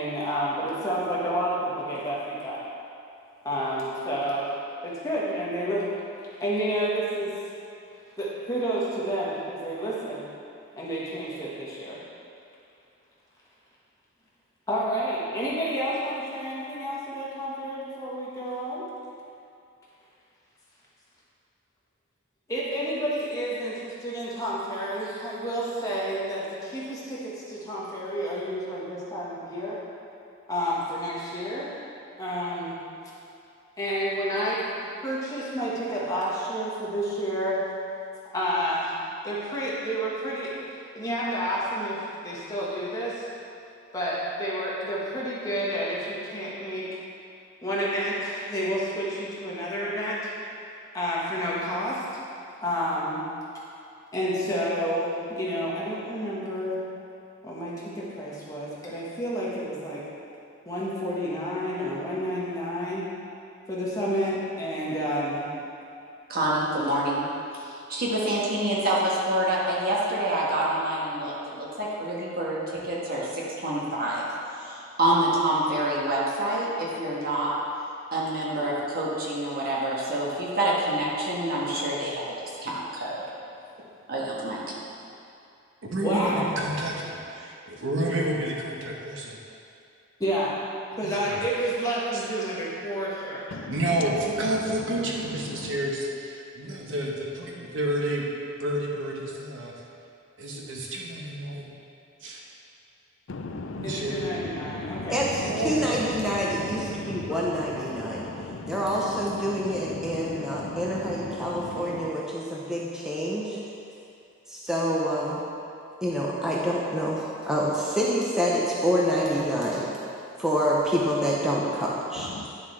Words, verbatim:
And, um, but it sounds like a lot of people get that feedback. Um, so it's good, and they listen. And you know, this is the kudos to them because they listen and they changed it this year. All right. Anybody else want to share anything else in their conference before we go on? If anybody is interested in Tom Ferry, I will say that the cheapest tickets to Tom Ferry are usually this time of year um, for next year. Um, and when I purchased my ticket last year for this year, uh, they're pretty, they were pretty, and you have to ask them if they still do this, but they were, they're pretty good at if you can't make one event, they will switch you to another event uh, for no cost. Um, and so, you know, I don't remember what my ticket price was, but I feel like it was like one forty-nine or one ninety-nine for the summit, and um, Connie, good morning. Sheba Santini in Southwest Florida, and yesterday I got online and looked. It looks like early bird tickets are six twenty-five on the Tom Ferry website if you're not a member of coaching or whatever. So if you've got a connection, I'm sure they have a discount code. I don't mind. Wow. Ruby will be the contact person. Yeah, because I it was less than two hundred for sure. No, for God, for coaching this year's the the the early birdie bird is uh is is two ninety-nine. It's two ninety-nine. It's two ninety-nine. It used to be one ninety-nine. They're also doing it in uh, Anaheim, California, which is a big change. So um, you know, I don't know. Uh, Cindy said it's four ninety-nine for people that don't coach.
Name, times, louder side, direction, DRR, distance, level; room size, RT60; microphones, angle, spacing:
voice 1, 0.0-2.6 3.4-5.9 6.4-7.3 8.2-10.3 10.8-12.0 14.7-18.9 22.5-29.8 30.5-31.7 32.2-32.8 33.8-34.6 35.0-37.6 38.3-38.9 39.2-43.3 43.9-47.0 47.6-50.3 50.9-52.2 52.6-53.2 54.1-56.8 57.4-60.0 60.6-63.1 63.7-65.5 86.0-86.5 86.9-87.0 90.2-90.6 91.0-93.4 103.8-105.2, equal, 15° left, -6 dB, 1.4 m, -30 dB
voice 2, 66.3-67.3 67.5-74.2 74.6-77.5 78.1-83.2 84.1-84.7, right 1 dB, 45° right, -5 dB, 1.5 m, -27 dB
voice 3, 85.8-87.0 87.3-89.4 91.0-91.4 93.7-98.3 98.6-99.7 100.4-101.7 102.2-102.4 103.8-104.2 105.4-105.8, right 1 dB, 65° right, -2 dB, 1.2 m, -30 dB
voice 4, 103.3-104.0 104.3-105.1 106.9-107.4 108.1-108.7 110.0-110.8 111.4-112.1 122.4-122.5, left 3 dB, 65° left, 5 dB, 0.5 m, -37 dB
voice 5, 105.1-108.3 108.7-113.6 114.5-115.4 116.0-119.9 120.4-122.5, equal, 5° right, -6 dB, 0.7 m, -27 dB
10.0 x 7.2 x 3.3 m, 2.6 s
head